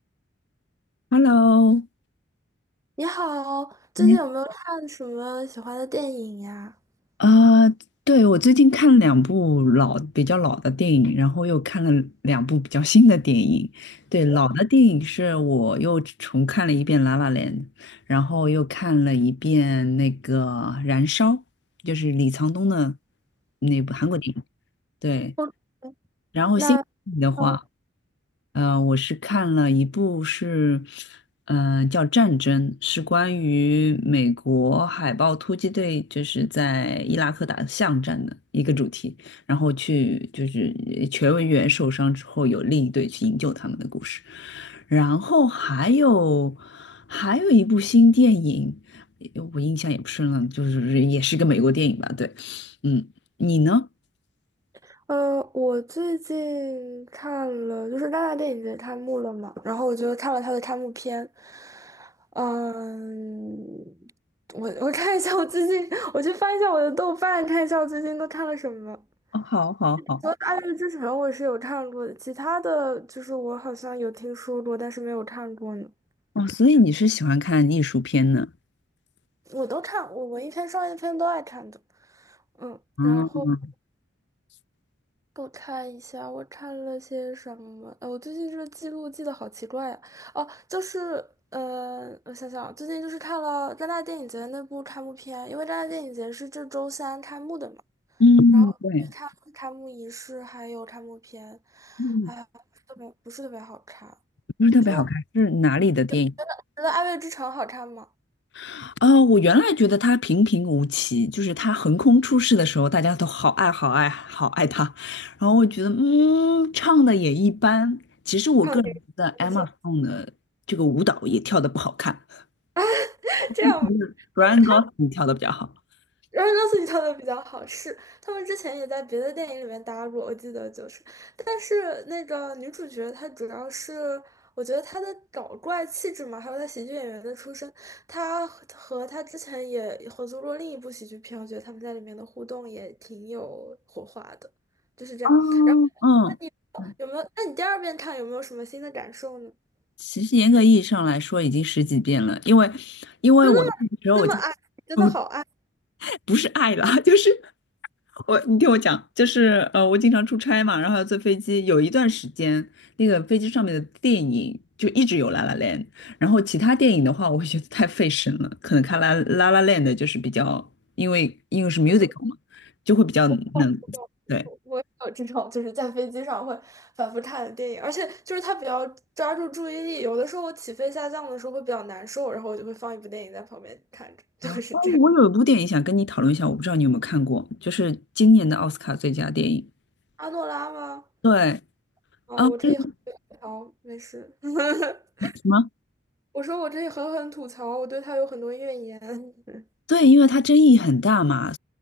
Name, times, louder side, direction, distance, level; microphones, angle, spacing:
voice 1, 1.1-1.9 4.0-4.2 7.2-7.8 8.1-21.4 21.8-23.0 23.6-24.3 25.0-25.3 26.3-26.8 27.1-27.6 28.5-31.1 31.5-49.0 49.4-53.1 53.4-53.9 69.3-70.2 76.4-78.5 83.0-83.6 98.2-99.1 102.0-102.3 104.6-106.3 108.6-118.0 118.3-118.9 119.2-120.3 120.7-122.4 123.6-124.1 124.4-125.7 145.2-146.4 146.8-146.9 150.0-153.7 154.0-154.3 155.0-155.1 156.0-157.4 158.3-162.7 163.0-170.6 171.0-172.4 172.9-173.8 174.3-174.5 184.4-189.7 191.2-191.6 192.4-192.7 195.4-195.7 199.9-201.6, left 3 dB, 60° left, 0.6 m, -20 dB
voice 2, 3.0-6.7 14.3-14.4 25.4-25.5 25.8-25.9 26.5-26.8 27.4-27.6 54.8-64.1 64.5-69.0 70.0-75.9 79.5-81.8 82.3-83.5 85.4-97.8 98.5-98.7 99.1-102.4 102.9-104.1 104.9-105.0 106.4-108.1 118.6-118.9 119.4-119.7 122.8-123.9 124.4-124.8 126.3-134.3 134.6-144.4 145.0-145.3 145.7-145.8 146.4-146.5 146.7-149.5 153.4-153.8 154.1-154.5 154.9-155.4 171.9-172.0 173.5-173.6 173.9-174.1 174.5-184.2 184.4-185.0 190.2-191.0 192.3-195.3 196.3-199.6, right 1 dB, 15° right, 2.3 m, -30 dB
head